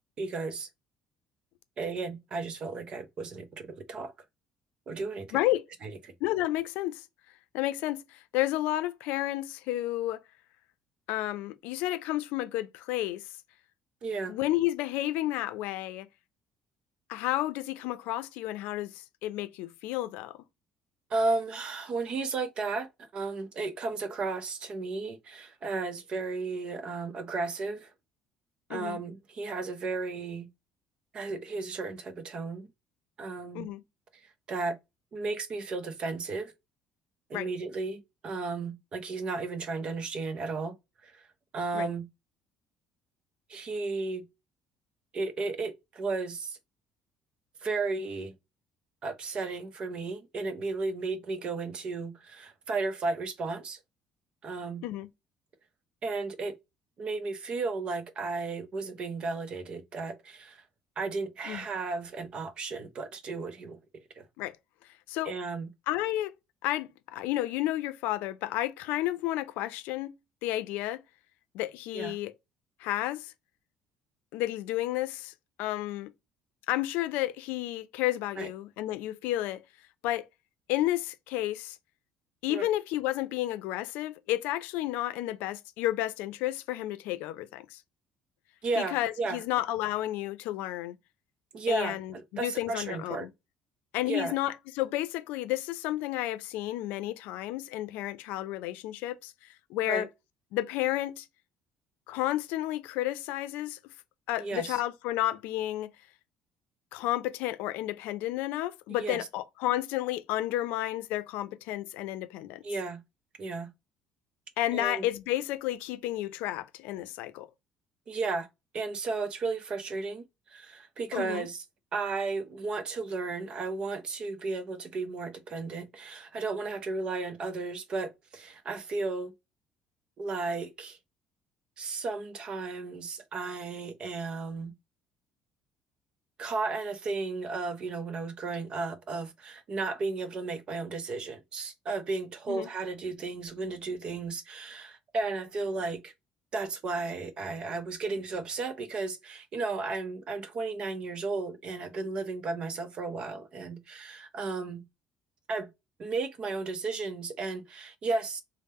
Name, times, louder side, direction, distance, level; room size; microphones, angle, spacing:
voice 1, 0.2-0.7 1.8-4.1 4.9-5.4 5.8-6.1 14.0-14.4 21.1-27.9 28.7-30.5 31.1-32.7 33.2-33.7 34.1-34.2 34.5-34.8 35.1-36.5 37.3-40.8 41.0-41.2 41.5-42.1 43.5-44.3 45.1-46.6 47.6-48.3 49.0-53.8 54.4-54.8 56.0-56.6 57.0-60.6 61.0-63.8 64.1-64.2 65.2-65.7 71.9-72.2 78.4-78.5 82.5-82.7 88.6-89.4 91.5-93.3 94.1-94.4 99.9-100.1 104.4-104.8 108.9-109.3 112.6-113.0 113.4-113.7 114.7-115.1 118.1-118.5 118.7-120.2 120.5-121.6 121.9-129.3 130.2-131.0 131.8-134.7 136.4-146.1 146.5-154.9 155.5-155.7 156.0-158.4, right 3 dB, 35° right, 0.6 m, -34 dB
voice 2, 5.3-5.6 6.2-7.0 7.5-10.2 11.1-13.3 14.3-16.1 17.1-20.4 28.7-29.0 33.5-33.8 37.3-37.5 41.7-41.9 54.8-55.1 61.5-61.6 64.4-64.6 65.1-65.3 65.9-66.3 66.6-70.2 70.4-71.0 71.5-72.3 72.8-73.3 74.3-75.3 75.6-76.1 76.7-79.6 80.0-80.2 80.7-81.8 82.4-87.8 88.8-91.0 91.7-93.3 93.9-100.1 100.5-101.3 102.1-103.9 104.3-105.9 106.9-112.6 114.6-117.5 121.1-121.5 142.5-142.7, left 15 dB, 85° left, 0.5 m, -31 dB
3.5 x 2.1 x 4.2 m
cardioid pair, 160°, 3 cm